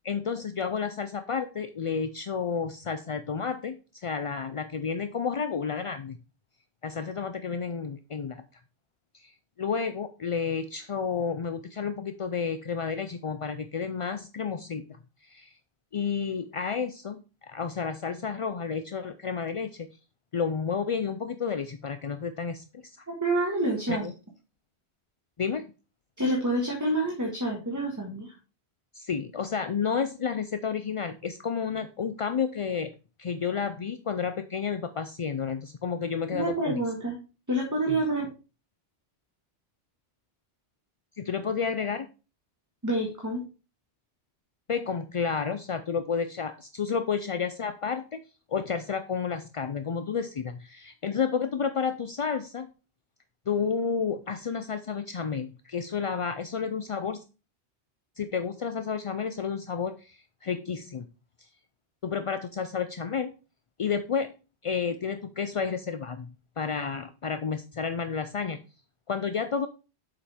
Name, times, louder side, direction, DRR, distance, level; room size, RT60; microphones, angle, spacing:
voice 1, 0.0-6.2 6.8-8.4 9.1-9.3 9.6-15.5 15.9-19.9 20.3-22.9 23.9-24.1 25.4-25.7 28.9-32.9 33.2-36.8 37.9-38.0 41.2-42.1 44.7-48.2 48.5-52.7 53.5-57.2 58.2-61.1 62.0-63.3 63.8-64.3 64.6-68.6 69.1-69.7, left 6 dB, 50° left, 9 dB, 0.4 m, -31 dB
voice 2, 23.1-24.1 26.2-28.3 36.3-37.2 37.5-38.3 42.8-43.4, right 1 dB, 15° right, -1 dB, 1.6 m, -28 dB
7.2 x 5.2 x 4.2 m, 0.33 s
omnidirectional pair, 1.1 m